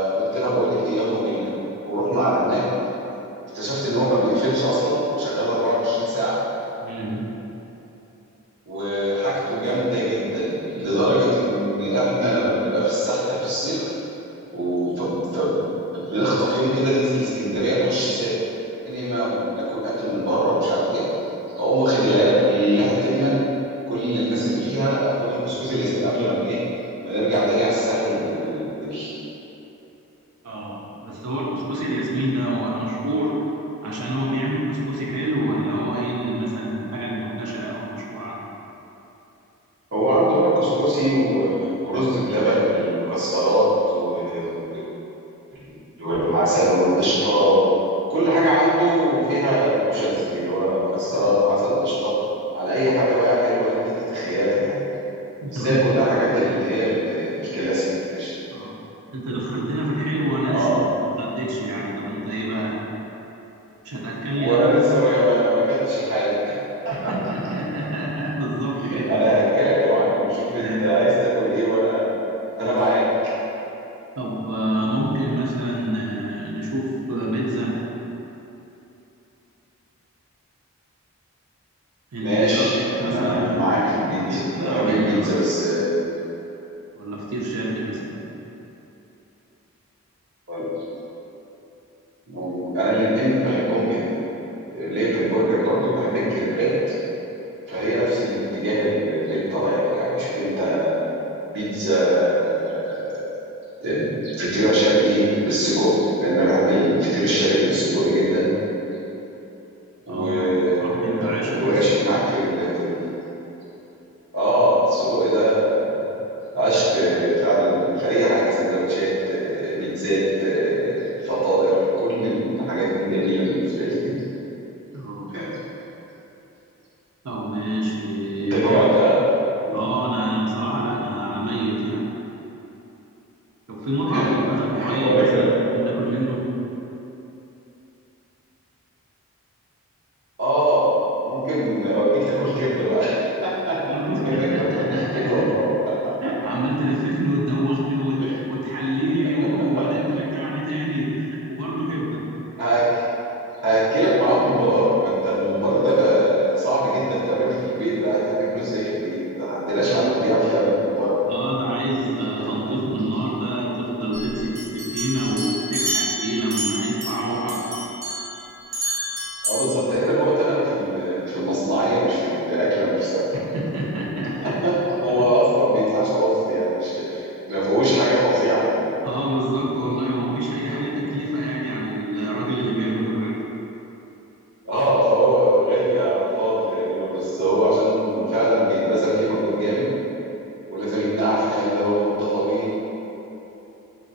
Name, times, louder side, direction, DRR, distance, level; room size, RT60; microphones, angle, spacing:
voice 1, 0.0-1.5 1.8-2.6 3.5-6.4 8.7-13.9 14.5-15.6 15.9-18.3 18.9-21.0 21.6-23.5 23.9-26.6 27.0-29.1 39.9-44.8 45.7-47.7 48.1-52.1 52.5-54.8 55.5-58.3 60.4-60.9 64.3-66.5 68.9-72.2 72.6-73.3 82.2-85.9 90.5-90.7 92.3-94.1 94.7-97.0 97.7-101.0 101.5-103.1 103.8-108.5 110.1-113.0 114.3-116.1 116.5-124.3 125.3-125.6 128.4-129.4 134.1-135.9 140.4-140.9 141.2-143.8 144.1-145.7 152.6-153.0 153.6-161.2 169.4-173.2 174.4-174.7 175.0-178.9 184.6-189.9 190.7-192.7, right 1 dB, 50° right, -9 dB, 0.8 m, -21 dB
voice 2, 6.8-7.3 30.4-33.4 33.8-38.5 55.4-55.8 56.1-56.7 58.5-58.7 59.1-60.9 61.2-62.8 63.8-64.8 66.9-69.1 70.5-70.8 74.2-77.8 82.1-85.3 87.0-88.2 110.1-110.5 110.8-112.1 124.9-125.4 127.2-128.8 129.7-132.1 133.7-136.5 143.9-145.5 146.2-152.4 159.7-160.8 161.3-167.7 173.3-174.6 175.2-175.3 179.0-183.4, right 1 dB, 80° right, -4 dB, 0.5 m, -26 dB
sound 1, 164.1-167.2 167.5-168.3 168.7-169.6, right 1 dB, 15° right, 0.4 m, -28 dB
3.0 x 3.0 x 2.6 m, 3.0 s
head